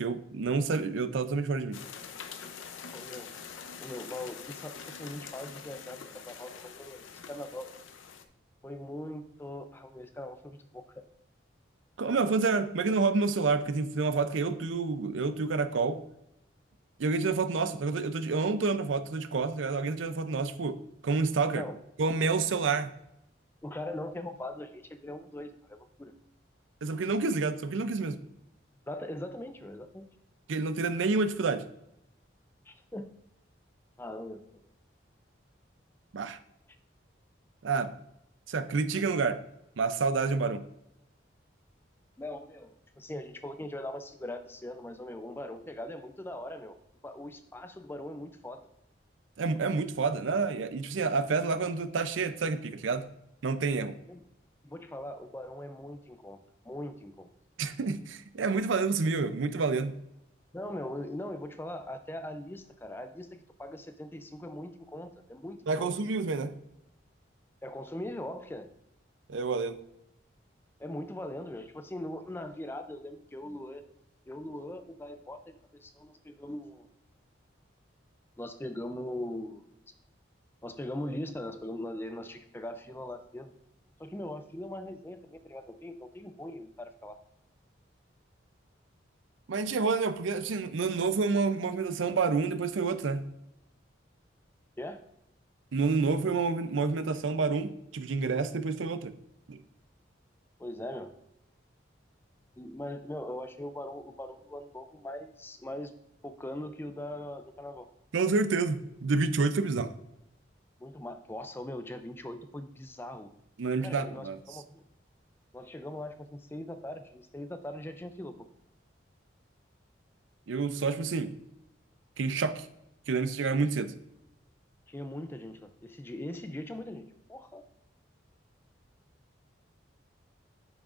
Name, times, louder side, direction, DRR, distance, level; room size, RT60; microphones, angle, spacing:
voice 1, 0.0-1.8 12.0-16.0 17.0-21.6 22.0-22.9 26.8-28.2 30.5-31.7 36.1-36.4 37.6-37.9 38.5-39.4 39.8-40.7 49.4-53.1 53.4-54.0 57.6-60.0 65.7-66.6 69.3-69.8 89.5-93.3 95.7-99.1 99.5-99.6 108.1-109.9 113.6-114.4 120.5-121.3 122.2-122.7 123.1-123.9, right 4 dB, 80° right, 12 dB, 0.5 m, -29 dB
sound 1, 1.7-8.2, left 6 dB, 85° left, 0.6 m, -45 dB
voice 2, 2.8-3.3 3.8-7.7 8.6-11.0 21.5-21.8 23.6-26.2 28.9-30.1 32.7-33.1 34.0-34.7 42.2-46.8 47.0-48.7 54.1-54.2 54.6-56.4 56.6-57.3 60.5-65.9 67.6-68.7 70.8-73.8 74.3-76.9 78.4-79.6 80.6-83.5 84.0-87.2 94.8-95.0 100.6-101.1 102.6-105.9 106.2-107.9 110.8-113.3 113.8-114.8 115.5-118.5 124.9-127.6, left 1 dB, 10° left, 8 dB, 0.4 m, -41 dB
8.4 x 6.2 x 2.5 m, 0.82 s
head